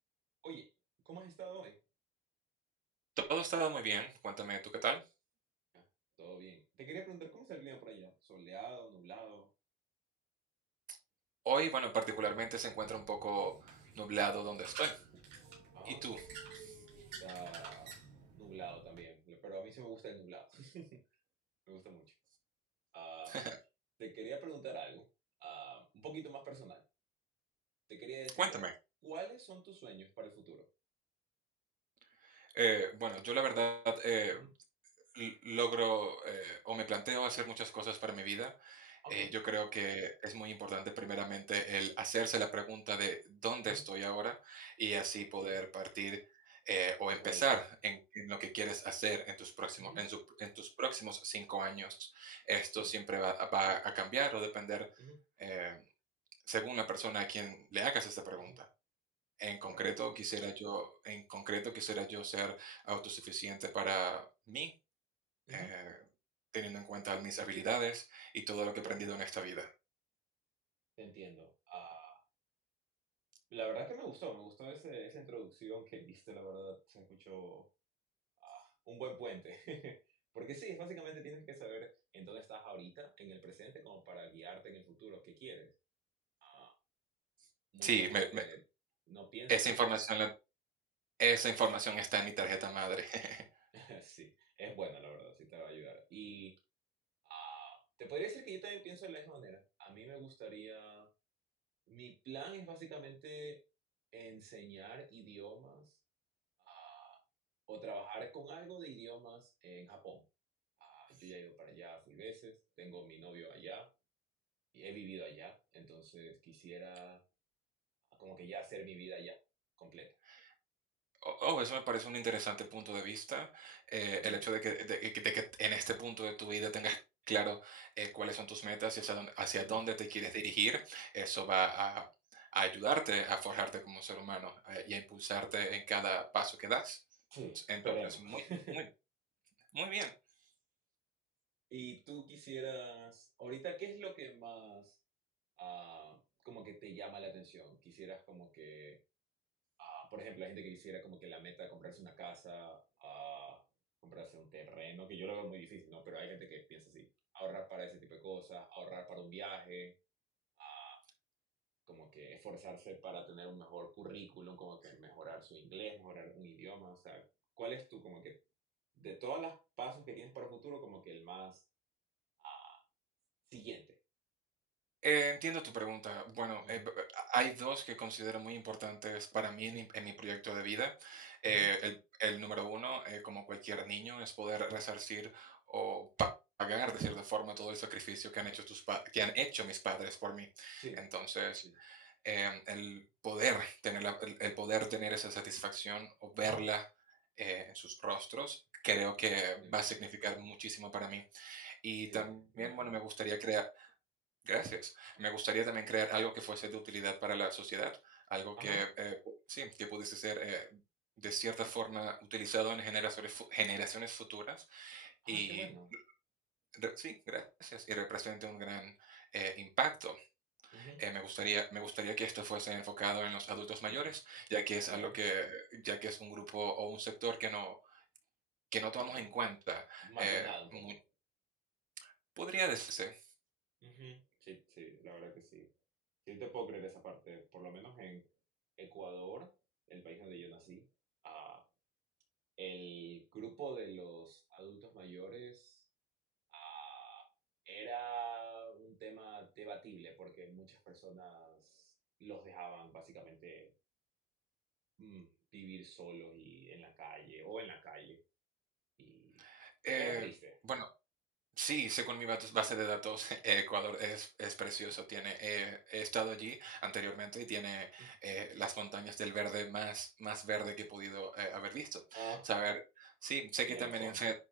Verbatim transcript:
Oye, ¿cómo has estado hoy? Todo ha estado muy bien. Cuéntame, ¿tú qué tal? Ah, todo bien. Te quería preguntar, ¿cómo está el clima por allá? ¿Soleado, nublado? Hoy, bueno, particularmente se encuentra un poco nublado donde estoy. ¿Y Ah, tú? está nublado también, pero a mí sí me gusta el nublado. Me gusta mucho. Ah, te quería preguntar algo, ah, un poquito más personal. Te quería decir, Cuéntame. ¿cuáles son tus sueños para el futuro? Eh, bueno, yo la verdad eh, Ujú. l- logro eh, o me planteo hacer muchas cosas para mi vida. Eh, Ok. Yo creo que es muy importante primeramente el hacerse la pregunta de dónde Ujú. estoy ahora y así poder partir eh, o Correcto. empezar en, en lo que quieres hacer en tus próximos, Ujú, en, su- en tus próximos cinco años. Esto sí. siempre va, va a cambiar o depender Ujú, eh, según la persona a quien le hagas esta ujú. pregunta. En concreto, Correcto. quisiera yo en concreto, quisiera yo ser autosuficiente para mí, Ujú. eh, teniendo en cuenta mis habilidades y todo lo que he aprendido en esta vida. Te entiendo. Ah, la verdad que me gustó, me gustó ese esa introducción que diste, la verdad, se escuchó, ah, un buen puente. Porque sí, básicamente tienes que saber en dónde estás ahorita, en el presente, como para guiarte en el futuro, qué quieres. Ah, mucha Sí, me me gente no piensa esa en eso. información la esa información está en mi tarjeta madre. Sí, es buena, la verdad, sí te va a ayudar. Y, ah, te podría decir que yo también pienso de la misma manera. A mí me gustaría mi plan es básicamente enseñar idiomas, ah, o trabajar con algo de idiomas en Japón. Ah, yo ya he ido para allá full veces, tengo mi novio allá y he vivido allá, entonces quisiera como que ya hacer mi vida allá completa. Oh, oh, eso me parece un interesante punto de vista, eh, el Ujú, hecho de que de que de que en este punto de tu vida tengas claro, eh, cuáles son tus metas y hacia dónde hacia ujú, dónde te quieres dirigir. Eso va a a ayudarte a forjarte como ser humano, eh, y a impulsarte en cada paso que das. sí, Entonces, esperemos. muy muy muy bien. Y tú quisieras, ahorita, ¿qué es lo que más, ah, como que te llama la atención? Quisieras como que, ah, por ejemplo, la gente que quisiera como que la meta de comprarse una casa, ah, comprarse un terreno, que yo lo veo muy difícil, ¿no? Pero hay gente que piensa así, ahorrar para ese tipo de cosas, ahorrar para un viaje, ah, como que esforzarse para tener un mejor currículum, como que mejorar su inglés, mejorar un idioma, o sea, ¿cuál es tu, como que, de todos los pasos que tienes para el futuro, como que el más, ah, siguiente? Eh, entiendo tu pregunta. Bueno, eh, Ujú, b- b- hay dos que considero muy importantes para mí en mi, en mi proyecto de vida. ujú, Eh, el, el número uno, eh, como cualquier niño, es poder resarcir o pa- pagar de cierta forma todo el sacrificio que han hecho, tus pa- que han hecho mis padres por mí. sí, Entonces, sí, em, el poder tener la- el, el poder tener esa satisfacción o ujú, verla eh, en sus rostros, creo que va a entiendo. significar muchísimo para mí. Y Sí, me también, bueno, me imagino. gustaría crear. Gracias. Me gustaría también crear algo que fuese de utilidad para la sociedad, algo Ajá, que, eh, sí, que pudiese ser eh, de cierta forma utilizado en generaciones, fu- generaciones futuras ah, qué y bueno. re- sí, gracias, y represente un gran eh, impacto. Ujú, Eh, me gustaría, me gustaría que esto fuese enfocado en los adultos mayores, ya que es algo claro, que, ya que es un grupo o un sector que no, que no tomamos en cuenta. eh, marginado un mu- poco. Podría decirse. Ujú, sí, sí, la verdad que sí. Sí te puedo creer esa parte, por lo menos en Ecuador, el país donde yo nací, ah, el grupo de los adultos mayores, ah, era un tema debatible porque muchas personas los dejaban básicamente, mm, vivir solos y en la calle o en la calle, y era Eh, triste. bueno, sí, según mi bas- base de datos, Ecuador es, es precioso. Tiene, eh, he estado allí anteriormente y tiene Mm, eh, las montañas del verde más, más verde que he podido eh, haber visto. ah, Saber, sí, sé que en el también en, fondo.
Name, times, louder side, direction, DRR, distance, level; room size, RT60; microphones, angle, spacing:
voice 1, 1.1-1.8 5.7-5.8 6.2-9.5 14.1-14.2 15.7-16.2 17.2-18.0 18.4-20.9 21.7-22.0 22.9-23.4 24.0-25.1 25.4-26.8 27.9-28.6 29.0-30.6 34.4-34.5 39.0-39.3 43.6-43.8 45.4-45.6 47.1-47.4 49.8-50.0 52.8-52.9 55.0-55.2 58.5-58.6 59.6-59.9 65.5-65.7 68.8-69.0 71.0-72.2 73.5-77.6 78.4-80.0 80.3-85.7 86.4-86.7 87.7-88.6 89.1-89.8 93.7-96.5 97.2-101.1 101.9-103.6 104.1-106.0 106.6-107.2 107.7-110.2 110.8-113.9 114.7-117.2 118.2-119.4 119.8-120.1 124.1-124.4 129.6-129.8 137.3-138.8 141.7-145.0 145.6-146.2 146.4-149.0 149.8-153.6 154.0-157.0 157.3-159.9 160.6-161.0 161.9-167.2 167.6-168.4 169.0-171.6 172.4-172.8 173.5-173.8 176.6-176.8 179.7-179.8 181.4-181.7 188.4-188.5 190.8-191.0 191.6-191.7 196.4-196.6 199.6-199.7 202.1-202.2 202.5-202.9 208.6-208.8 215.2-215.9 220.7-221.0 224.9-225.1 230.0-231.0 233.8-235.7 236.3-238.2 238.8-239.5 239.9-240.8 241.2-241.6 242.6-245.8 246.5-247.2 247.7-251.9 252.2-253.7 255.0-258.2 259.0-259.3 259.9-260.6 268.0-268.1 272.1-272.5 273.6-274.2, right 5 dB, 70° right, 3 dB, 3.7 m, -48 dB
voice 2, 3.2-5.0 11.5-15.0 15.8-16.2 16.6-16.7 23.3-23.6 28.4-28.7 32.2-34.4 35.1-46.2 46.5-54.8 55.4-55.8 56.5-58.7 59.4-64.7 65.5-66.0 66.5-69.7 87.8-88.4 89.5-90.3 91.2-93.4 120.3-120.4 121.2-127.0 127.3-132.0 132.3-137.0 137.7-138.4 138.7-138.8 139.7-140.1 175.0-186.3 186.6-196.9 197.4-198.6 198.8-203.9 204.5-209.1 209.5-210.8 211.2-215.7 216.7-220.3 220.6-228.0 228.7-230.9 232.0-233.2 259.4-260.3 260.7-260.9 261.6-274.3, right 6 dB, 55° right, 5 dB, 2.2 m, -38 dB
sound 1, 12.1-19.0, right 6 dB, 90° right, 3.7 m, -52 dB
10.0 x 4.8 x 3.3 m, 0.26 s
cardioid pair, 110°, 17 cm